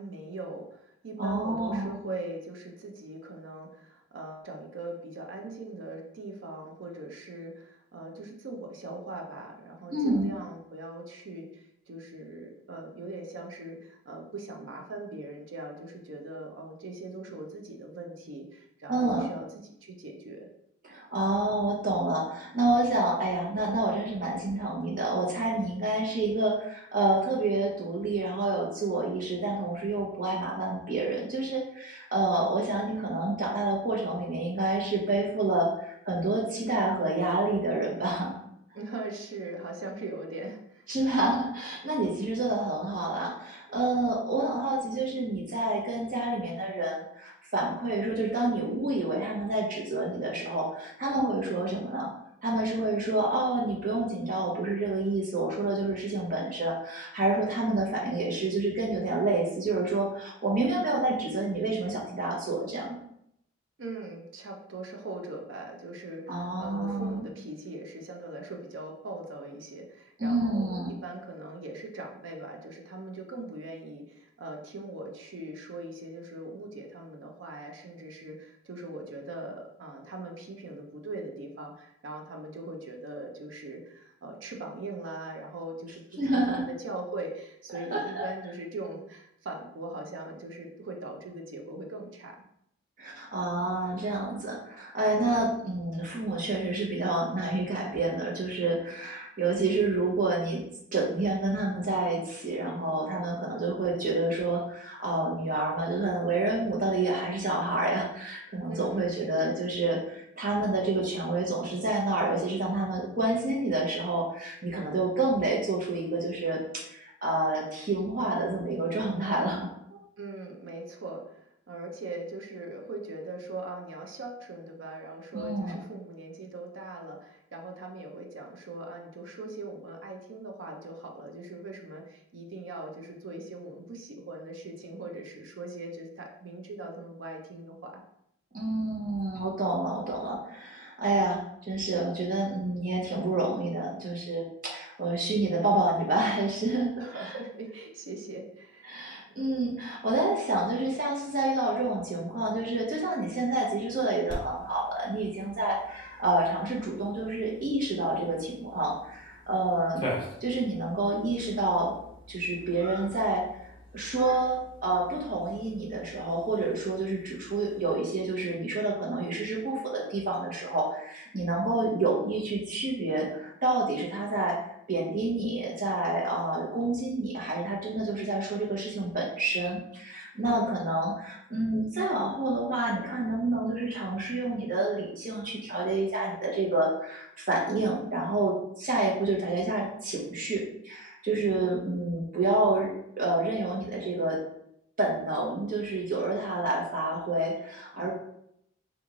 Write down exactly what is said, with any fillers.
没有，一般我都是哦。会就是自己可能，呃，找一个比较安静的地方，或者是，呃，就是自我消化吧。然后尽嗯。量不要去就是，呃，有点像是，呃，不想麻烦别人这样，就是觉得，呃，这些都是我自己的问题，然后我需嗯。要自己去解决。哦，我懂了。那我想哎呀，那那我真是蛮心疼你的。我猜你应该是一个，呃，特别独立，然后有自我意识，但同时又不爱麻烦别人。就是，呃，我想你可能长大的过程里面应该是背负了很多期待和压力的人吧。是，好像是有点。是吧？那你其实做得很好啦。呃，我很好奇，就是你在跟家里面的人反馈说就是当你误以为他们在指责你的时候，他们会说什么呢？他们是会说：“哦，你不用紧张，我不是这个意思，我说的就是事情本身。”还是说他们的反应也是就是跟你有点类似，就是说：“我明明没有在指责你，你为什么小题大做？”这样。嗯，差不多是后者吧。就是，呃，我父母哦。的脾气也是相对来说比较暴躁一些，然后一嗯。般可能也是长辈吧，就是他们就更不愿意，呃，听我去说一些就是误解他们的话呀，甚至是就是我觉得，呃，他们批评的不对的地方，然后他们就会觉得就是，呃，翅膀硬啦，然后就是不听他们的教诲。所以一般就是这种反驳好像就是会导致的结果会更差。哦，这样子。哎，那，嗯，父母确实是比较难以改变的，就是尤其是如果你整天跟他们在一起，然后他们可能就会觉得说，哦，女儿嘛，就可能为人母到底也还是小孩儿呀，可能总会觉嗯，得对。就是他们的这个权威总是在那儿，尤其是当他们关心你的时候，你可能就更得做出一个就是，呃，听话的这么一个状态了。嗯，没错。而且就是会觉得说，啊，你要孝顺，对吧？然后说就是嗯。父母年纪都大了，然后他们也会讲说，啊，你就说些我们爱听的话就好了，就是为什么一定要就是做一些我们不喜欢的事情，或者是说些就是他明知道他们不爱听的话。嗯，我懂了我懂了。哎呀，真是，我觉得，嗯，你也挺不容易的，就是我虚拟地抱抱你吧，还是。好的，谢谢。嗯，我在想就是下次再遇到这种情况，就是就像你现在其实做得已经很好了，你已经在，呃，尝试主动就是意识到这个情况。呃，对。就是你能够意识到，就是别人在说，呃，不同意你的时候，或者说就是指出有一些就是你说的可能与事实不符的地方的时候，你能够有意去区别到底是他在贬低你，在，呃，攻击你，还是他真的就是在说这个事情本身。那可嗯。能，嗯，再往后的话，你看能不能就是尝试用你的理性去调节一下你的这个反应，然后下一步就调节一下情绪。就是，嗯，不要，呃，任由你的这个本能就是由着它来发挥，而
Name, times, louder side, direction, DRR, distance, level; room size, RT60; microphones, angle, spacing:
voice 1, 0.0-19.5 19.8-20.5 38.7-40.9 63.8-86.0 86.3-92.4 108.7-109.5 120.2-138.0 147.0-149.1 180.4-180.8, right 2 dB, 75° right, 3 dB, 0.6 m, -40 dB
voice 2, 1.2-2.0 9.9-10.3 18.9-19.3 20.8-38.4 40.9-52.1 52.4-63.0 66.3-67.3 70.2-70.9 86.2-86.6 87.9-88.2 93.0-100.6 100.9-120.0 125.3-125.8 138.5-146.9 147.1-147.3 148.8-160.0 160.4-161.9 162.3-163.7 163.9-174.6 174.9-192.9 193.2-194.4 195.0-198.1, right 2 dB, 45° right, -3 dB, 0.9 m, -29 dB
Cat, 154.3-167.9, equal, 25° left, 0.8 m, -44 dB
3.0 x 2.5 x 3.6 m, 0.74 s
head